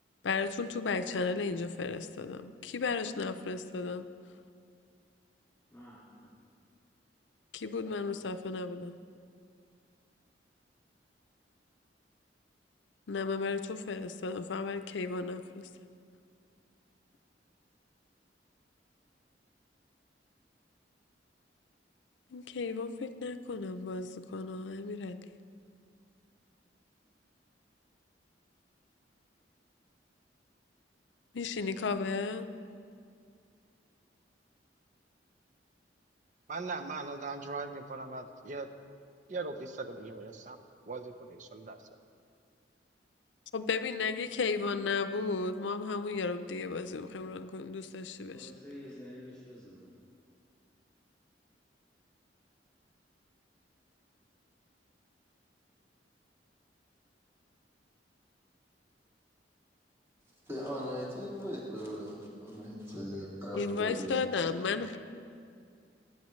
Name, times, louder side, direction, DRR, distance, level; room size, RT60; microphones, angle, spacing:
voice 1, 0.2-4.0 7.5-9.0 13.1-15.7 22.3-25.2 31.3-32.5 43.5-48.5 63.6-65.0, left 4 dB, 80° left, 10 dB, 0.5 m, -34 dB
voice 2, 5.7-6.3 48.3-50.0, left 1 dB, 10° left, -11 dB, 3.2 m, -49 dB
voice 3, 36.5-38.7 39.3-40.6 40.8-41.9, right 3 dB, 45° right, 6 dB, 0.7 m, -40 dB
voice 4, 60.5-64.2, equal, 15° right, -5 dB, 2.1 m, -39 dB
19.0 x 9.4 x 3.2 m, 2.3 s
head